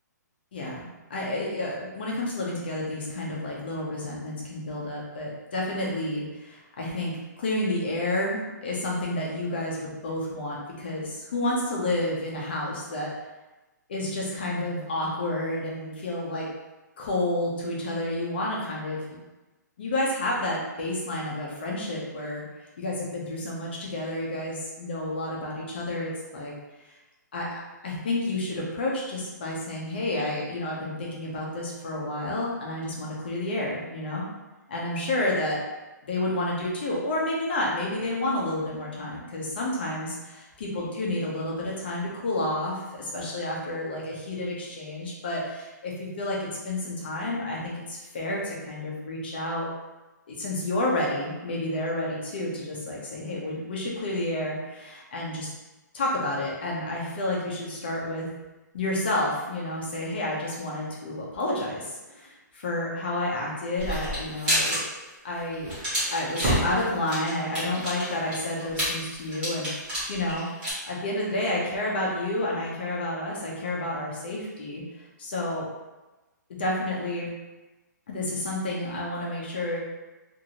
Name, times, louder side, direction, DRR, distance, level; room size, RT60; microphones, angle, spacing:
voice 1, 0.5-13.1 13.9-16.5 17.0-19.0 19.8-22.4 22.8-26.5 26.8-26.9 27.3-34.3 34.7-35.6 36.0-49.7 50.3-55.5 55.9-58.3 58.7-64.8 65.2-65.7 66.1-69.7 70.1-70.5 70.9-74.8 75.2-75.6 76.6-77.3 78.1-79.8, left 1 dB, 30° left, -3 dB, 0.6 m, -30 dB
sound 1, 63.8-64.8 65.1-65.2 65.5-70.7, equal, 10° right, 0.9 m, -28 dB
2.6 x 2.6 x 2.9 m, 1.1 s
hypercardioid pair, 180°, 10 cm